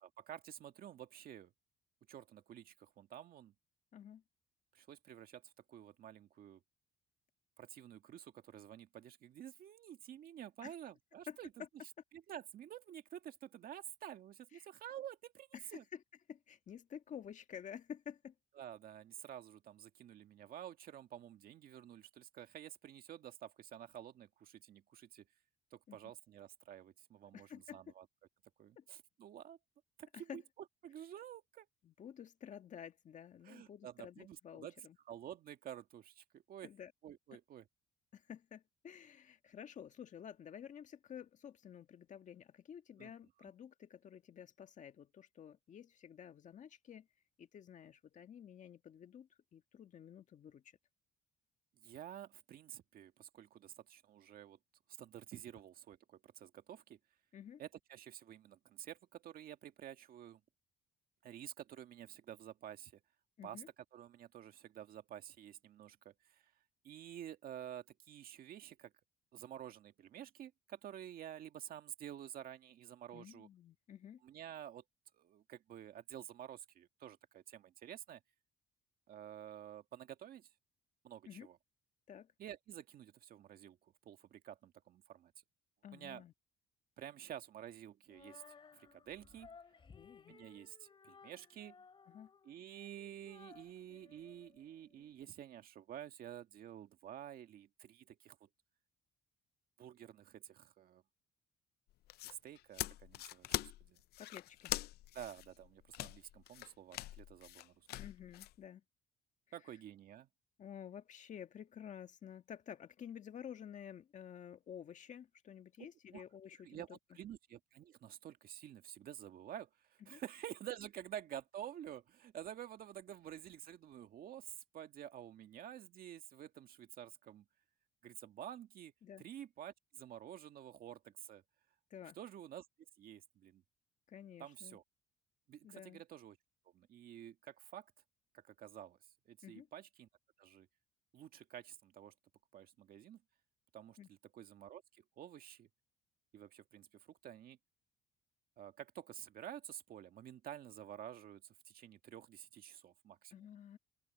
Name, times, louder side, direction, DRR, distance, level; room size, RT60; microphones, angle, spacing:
voice 1, 0.0-1.5 2.1-3.5 4.7-6.6 7.6-11.7 12.1-15.8 18.6-25.3 25.7-28.1 28.6-29.6 30.0-30.4 30.8-31.7 33.4-34.7 35.1-36.7 37.0-37.6 43.0-43.1 43.4-43.5 51.8-54.6 55.0-57.0 57.6-60.4 61.2-62.9 63.4-63.6 63.9-66.5 66.8-68.9 69.3-73.5 74.2-74.8 75.1-78.2 79.1-80.5 81.0-81.6 82.4-83.8 84.1-85.3 85.9-86.2 87.0-88.4 88.7-89.5 90.3-91.8 92.4-98.5 99.8-101.0 102.2-104.0 105.1-108.0 109.5-110.3 116.1-116.2 116.6-127.5 128.0-128.9 129.2-131.4 132.2-132.7 133.0-133.6 134.4-134.8 135.5-136.4 136.7-137.9 138.3-139.0 139.3-140.1 140.4-140.7 141.1-142.1 142.5-143.2 143.7-145.7 146.3-147.6 148.6-153.3, right 11 dB, 60° right, 1.8 m, -51 dB
voice 2, 3.9-4.2 10.6-10.7 11.3-11.4 14.5-14.7 15.5-16.0 16.3-18.3 25.9-26.0 27.3-27.8 28.8-28.9 30.1-30.4 31.8-35.0 36.6-36.9 38.1-47.1 47.4-50.8 57.3-57.6 63.4-63.7 73.1-74.2 81.3-81.5 82.1-82.3 85.8-86.3 89.9-90.4 92.1-92.3 104.2-104.8 108.0-108.8 110.6-117.0 120.0-120.2 129.0-129.3 131.9-132.2 134.1-134.8 135.6-136.0 139.4-139.7 144.0-144.1 153.3-153.8, left 8 dB, 45° left, 1.9 m, -51 dB
Female singing, 88.1-95.1, left 5 dB, 30° left, 3.2 m, -61 dB
Playing Cards Being Dealt, 101.9-108.5, left 16 dB, 70° left, 0.5 m, -43 dB
open air
cardioid pair, 110°, 17 cm